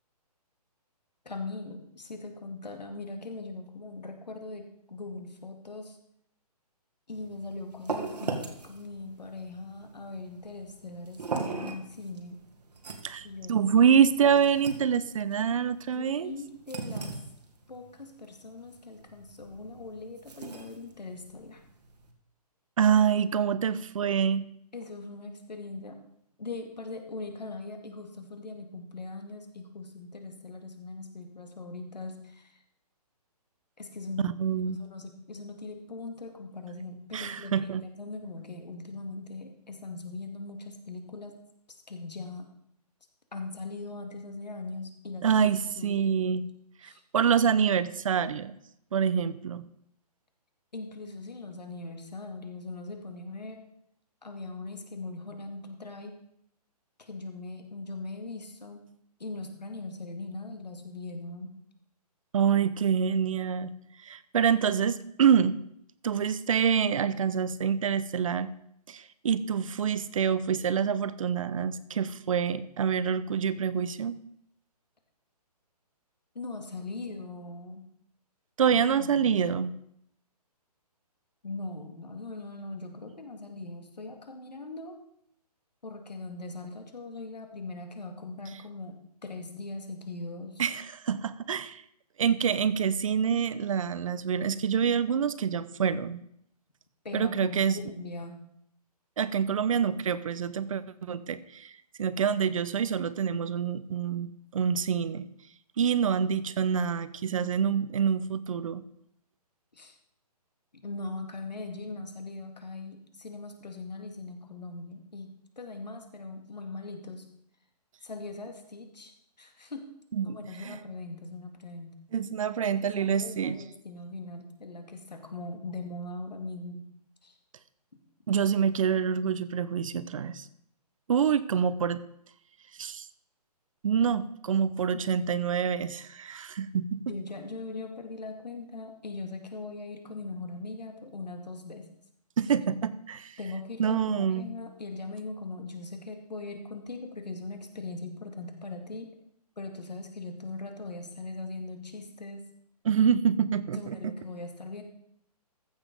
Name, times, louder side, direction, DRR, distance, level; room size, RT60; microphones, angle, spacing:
voice 1, 1.2-6.0 7.1-12.4 13.2-13.9 14.2-14.4 15.9-17.2 17.7-21.6 24.7-26.0 26.4-32.6 33.8-34.3 34.8-37.7 38.0-41.3 41.7-42.5 43.3-46.4 46.8-47.0 50.7-53.6 54.2-56.2 57.0-58.8 59.2-61.6 76.3-77.8 78.7-79.4 81.4-85.0 85.8-90.7 97.0-98.4 109.7-110.0 110.8-117.3 118.0-119.9 120.2-122.0 122.6-126.9 127.2-127.4 137.1-141.9 143.4-149.1 149.6-152.5 153.7-154.8, left 3 dB, 85° left, 5 dB, 2.3 m, -40 dB
sound 1, 7.1-22.1, right 4 dB, 80° right, 2.3 m, -40 dB
voice 2, 13.0-16.3 22.8-24.4 34.2-34.8 37.1-37.8 45.2-46.4 46.8-48.5 48.9-49.6 62.3-63.7 64.0-65.6 66.0-68.5 68.9-74.2 78.6-79.7 90.6-91.8 92.2-96.2 97.1-97.8 99.2-105.3 105.8-108.8 120.1-120.4 120.6-120.8 122.1-123.6 128.3-130.5 131.1-132.0 132.8-133.1 133.8-137.0 142.4-143.4 143.8-144.5 152.8-154.0, right 7 dB, 55° right, 15 dB, 0.8 m, -26 dB
14.5 x 7.0 x 5.3 m, 0.71 s
hypercardioid pair, 145°, 21 cm